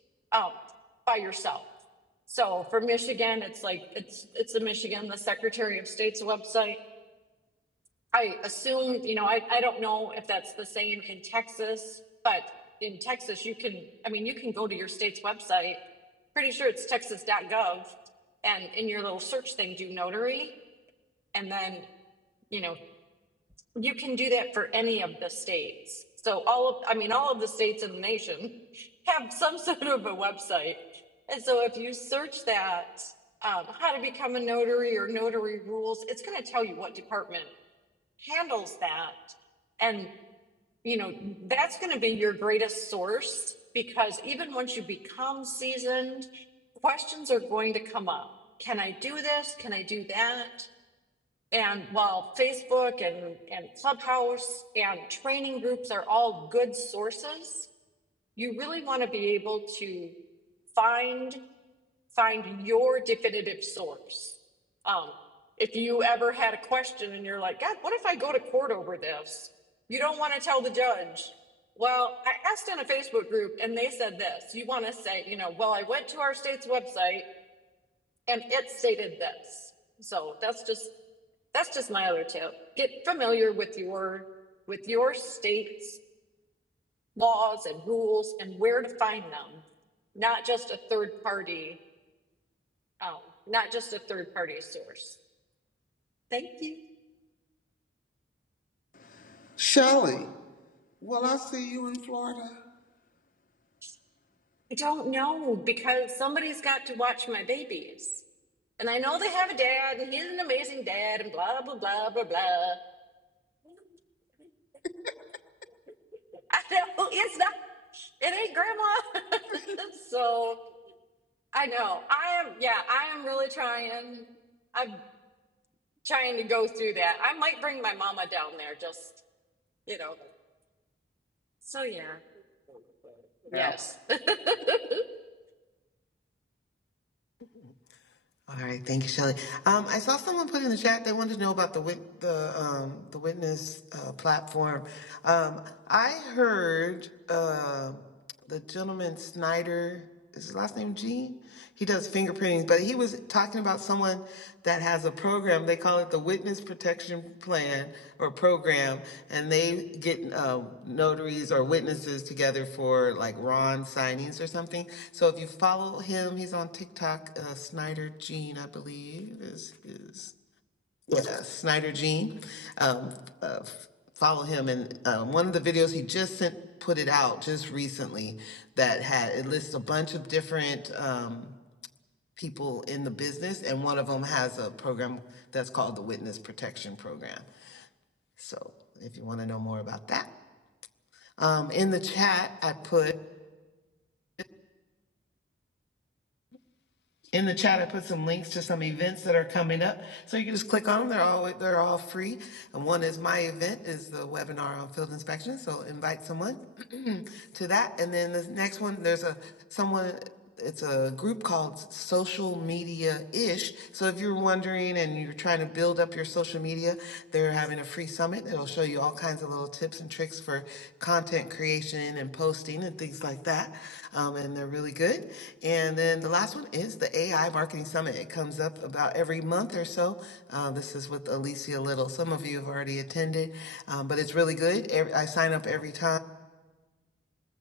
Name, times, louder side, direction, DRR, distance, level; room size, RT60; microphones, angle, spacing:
voice 1, 1.1-1.6 2.3-6.8 8.1-12.0 12.2-12.4 12.8-15.8 16.4-17.8 18.4-20.5 21.3-21.8 22.5-22.8 23.7-30.8 31.3-33.1 33.4-37.5 38.2-39.1 39.8-40.1 40.8-43.4 43.7-46.4 46.8-48.3 48.6-50.7 51.5-57.5 58.4-60.1 60.8-61.4 62.2-64.3 64.8-65.1 65.6-69.5 69.9-71.3 71.8-77.2 78.3-79.3 80.0-80.9 81.5-84.2 84.7-86.0 87.2-89.6 90.1-91.8 93.0-93.2 93.5-95.1 96.3-96.8 103.8-103.9 104.8-107.9 108.8-112.8 113.7-113.8 116.5-117.5 117.9-119.4 119.8-120.5 121.5-124.3 124.7-125.0 126.0-129.0 129.9-130.3 131.7-132.2 132.7-133.2 133.4-135.1, right 1 dB, 15° right, 7 dB, 0.9 m, -30 dB
voice 2, 99.1-100.3 101.0-102.6 115.0-115.1 119.5-119.8 133.5-133.7, left 3 dB, 50° left, 8 dB, 1.1 m, -27 dB
voice 3, 138.5-145.6 145.9-148.0 148.5-150.1 150.3-170.3 171.1-173.1 173.4-173.9 174.2-176.5 176.8-181.5 182.4-185.2 185.5-187.9 188.4-188.6 189.0-190.3 191.4-193.1 197.3-206.6 206.9-210.2 210.6-236.2, left 4 dB, 75° left, 8 dB, 0.9 m, -29 dB
27.5 x 20.5 x 7.9 m, 1.3 s
head